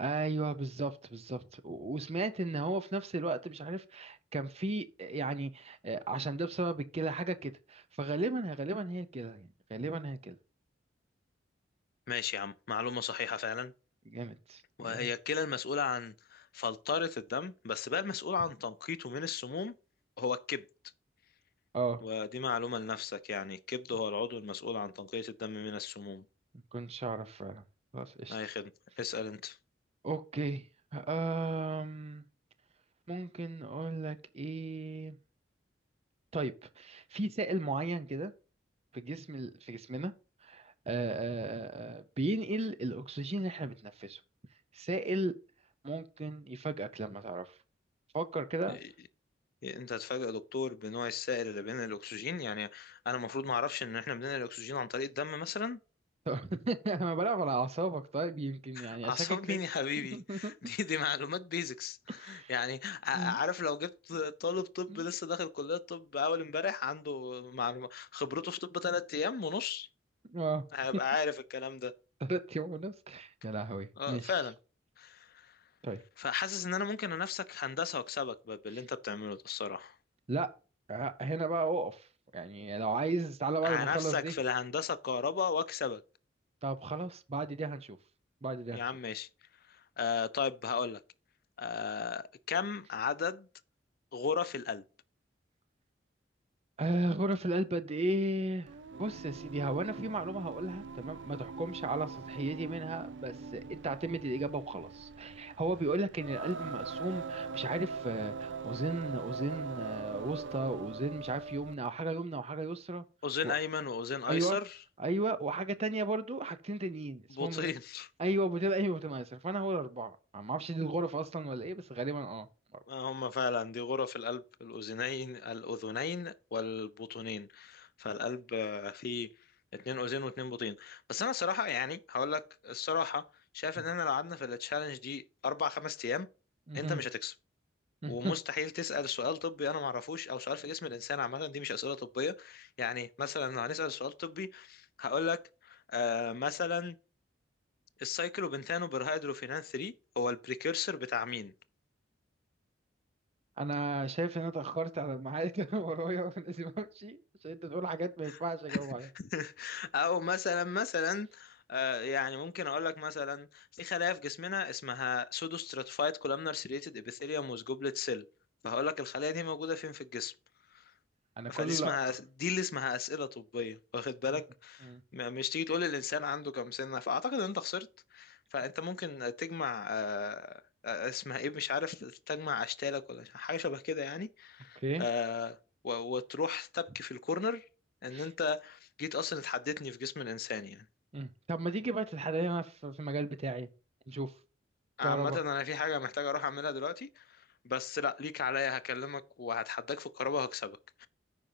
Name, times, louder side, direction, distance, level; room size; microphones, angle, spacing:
voice 1, 0.0-10.4 14.1-15.1 21.7-22.0 26.7-27.6 27.9-28.4 30.0-30.7 30.9-32.2 33.1-35.2 36.3-38.3 38.9-40.1 40.4-44.2 44.7-45.3 45.8-47.5 48.1-48.8 56.3-59.6 60.0-60.5 62.1-62.5 63.1-63.4 64.9-65.0 70.3-70.6 72.2-74.3 75.8-76.0 78.7-78.8 80.3-80.5 80.9-82.1 82.3-84.3 86.6-88.0 88.4-89.0 96.8-113.0 113.4-113.6 114.3-114.6 115.0-117.7 118.2-122.8 136.7-137.0 138.0-138.3 153.6-159.1 171.4-172.0 174.3-174.4 174.8-175.0 184.8-185.1 188.1-188.3 191.1-193.7 194.1-194.3 195.0-195.4, right 2 dB, 35° right, 0.7 m, -35 dB
voice 2, 12.1-13.7 14.8-19.7 20.2-20.6 22.0-26.2 28.3-28.7 29.0-29.6 48.7-48.8 49.6-55.8 58.8-69.9 70.7-71.9 74.0-74.5 75.0-75.3 76.2-79.9 83.6-86.0 88.7-89.3 90.0-91.0 91.6-93.5 94.1-94.8 113.2-114.6 117.4-118.1 122.9-129.3 129.7-133.2 133.5-136.3 136.7-137.3 138.1-147.0 148.0-151.5 158.7-158.8 159.1-168.2 168.6-170.3 171.5-177.9 178.1-180.5 180.8-185.6 185.8-187.6 188.0-190.8 195.0-197.2 197.6-201.1, left 6 dB, 55° left, 0.5 m, -35 dB
Singing, 98.7-111.9, right 4 dB, 80° right, 0.5 m, -42 dB
14.0 x 5.2 x 2.8 m
head